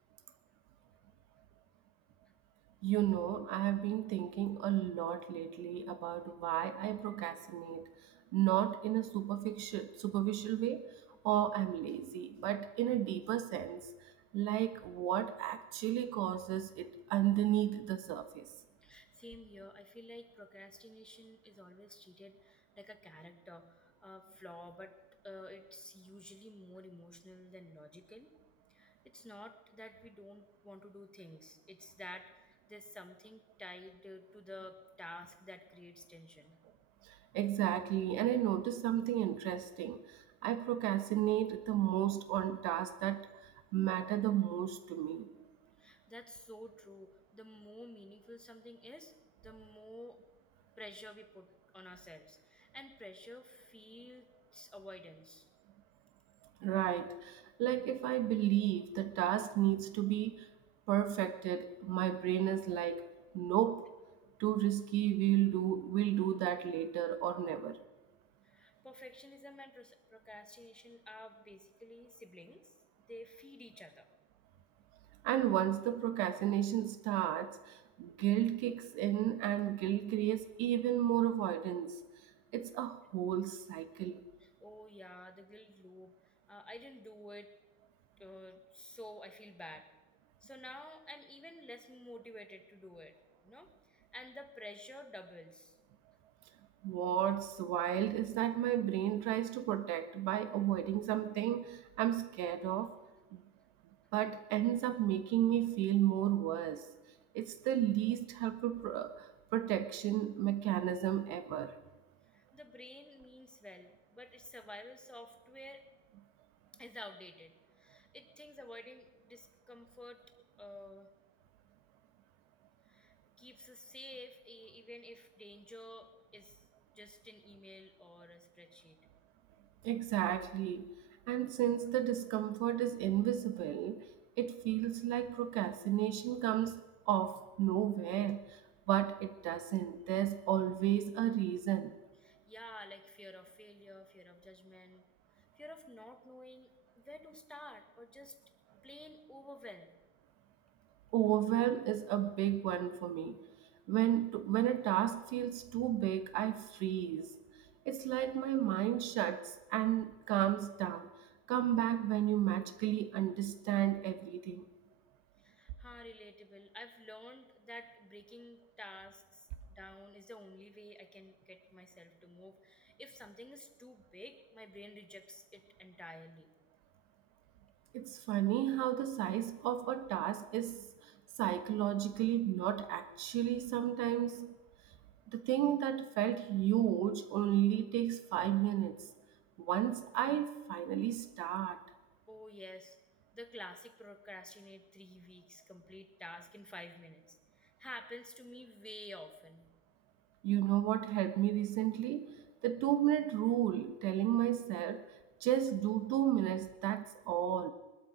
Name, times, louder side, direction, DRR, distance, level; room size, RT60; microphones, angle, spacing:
voice 1, 2.8-7.9 8.3-10.9 11.2-13.9 14.3-18.5 37.3-40.0 40.4-43.2 43.7-45.3 56.6-60.4 60.9-63.0 63.3-63.8 64.4-67.8 75.2-82.0 82.5-84.2 96.8-102.9 103.3-103.4 104.1-106.8 107.3-111.7 129.8-130.9 131.3-134.0 134.4-136.8 137.1-138.6 138.9-141.9 151.1-153.4 153.9-157.3 157.8-161.1 161.5-164.6 177.9-180.8 181.4-184.6 185.3-188.9 189.6-191.8 200.4-202.3 202.6-205.0 205.4-207.7, right 12 dB, 75° right, 10 dB, 1.5 m, -33 dB
voice 2, 18.8-24.9 25.2-28.3 28.7-36.6 45.8-49.1 49.4-50.2 50.8-51.5 51.7-54.3 54.5-55.5 68.4-72.7 73.1-74.1 84.4-87.5 88.2-89.9 90.4-93.1 93.4-95.8 112.3-115.8 116.7-120.2 120.6-121.1 122.9-126.6 126.9-129.0 142.2-145.0 145.4-148.4 148.8-149.9 165.4-176.5 192.3-193.0 193.3-199.7, left 1 dB, 5° left, 5 dB, 1.4 m, -52 dB
20.5 x 12.5 x 5.2 m, 1.1 s
cardioid pair, 150°, 31 cm